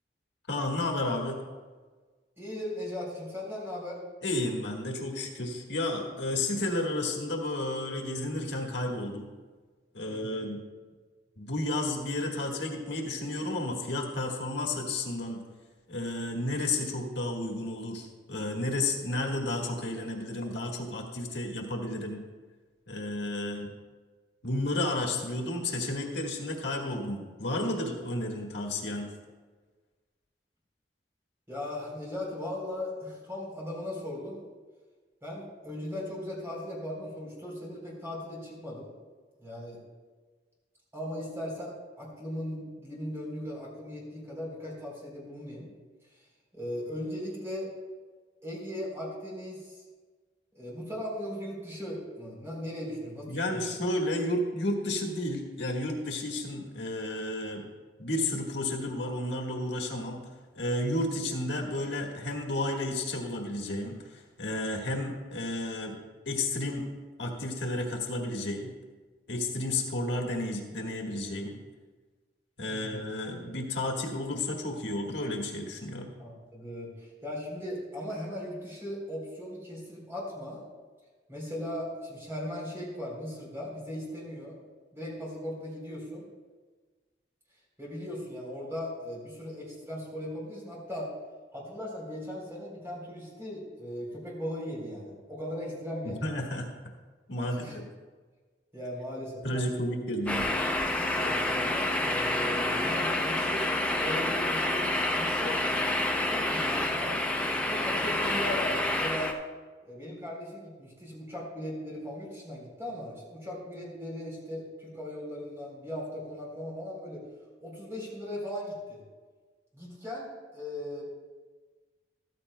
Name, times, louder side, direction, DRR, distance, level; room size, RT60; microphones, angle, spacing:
voice 1, 0.5-1.4 4.2-9.3 9.9-10.6 11.4-15.4 15.9-22.2 22.9-23.7 24.4-29.1 53.3-57.6 58.0-60.2 60.5-66.0 66.2-66.9 67.2-68.7 69.3-71.6 72.6-76.1 96.0-96.7 97.3-97.8 99.4-100.4, left 1 dB, 85° left, 0 dB, 1.5 m, -32 dB
voice 2, 2.4-4.0 10.1-10.4 31.5-34.4 35.2-38.9 39.4-39.8 40.9-45.7 46.5-47.7 48.4-49.8 50.6-53.6 72.7-73.0 76.2-80.6 81.3-84.6 84.9-86.2 87.8-91.1 91.5-96.2 97.4-97.8 98.7-99.7 101.1-103.7 104.0-105.6 106.2-107.2 107.7-109.4 109.8-117.2 117.6-119.0 119.7-121.0, left 1 dB, 15° right, -4 dB, 3.5 m, -38 dB
sound 1, 100.3-109.3, left 1 dB, 5° left, 0.7 m, -28 dB
14.0 x 13.0 x 2.2 m, 1.4 s
head